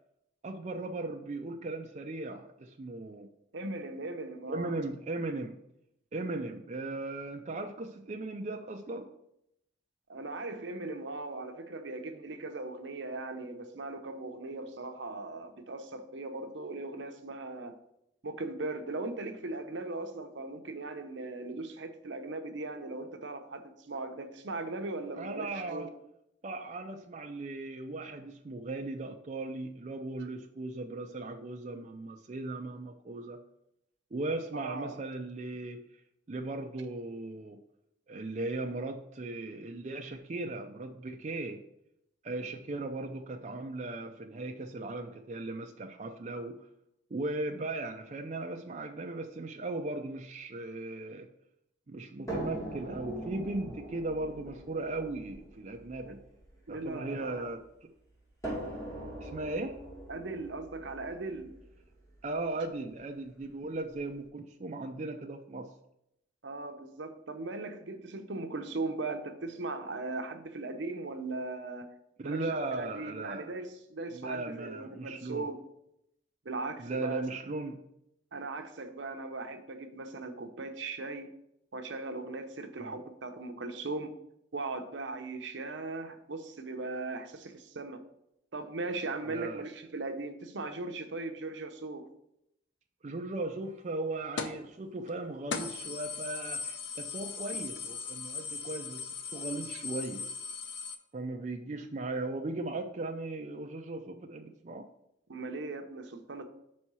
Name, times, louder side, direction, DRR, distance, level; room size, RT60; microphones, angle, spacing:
voice 1, 0.4-3.3 4.5-5.6 6.1-9.1 25.2-25.9 26.4-33.4 34.1-35.8 36.3-37.6 38.1-41.6 42.2-46.6 47.1-51.3 51.9-56.2 56.7-57.9 59.2-59.8 62.2-65.7 72.2-73.5 74.1-75.5 76.8-77.8 82.8-82.9 89.3-89.6 93.0-100.3 101.1-104.9, right 2 dB, 35° right, 3 dB, 0.4 m, -37 dB
voice 2, 3.5-4.8 10.1-17.7 18.2-25.9 34.5-35.0 56.1-56.2 56.7-57.5 60.1-61.5 66.4-71.9 72.2-75.6 76.4-77.3 78.3-81.3 81.7-84.1 84.5-88.0 88.5-92.1 105.3-106.5, right 3 dB, 70° right, 7 dB, 0.8 m, -38 dB
sound 1, 52.3-57.5 58.4-62.4 63.4-63.5 63.9-64.0, right 1 dB, 15° left, 1.9 m, -42 dB
sound 2, 94.4-94.7 95.1-95.2 95.5-101.0, left 5 dB, 75° left, 0.7 m, -38 dB
5.4 x 4.3 x 6.1 m, 0.80 s
head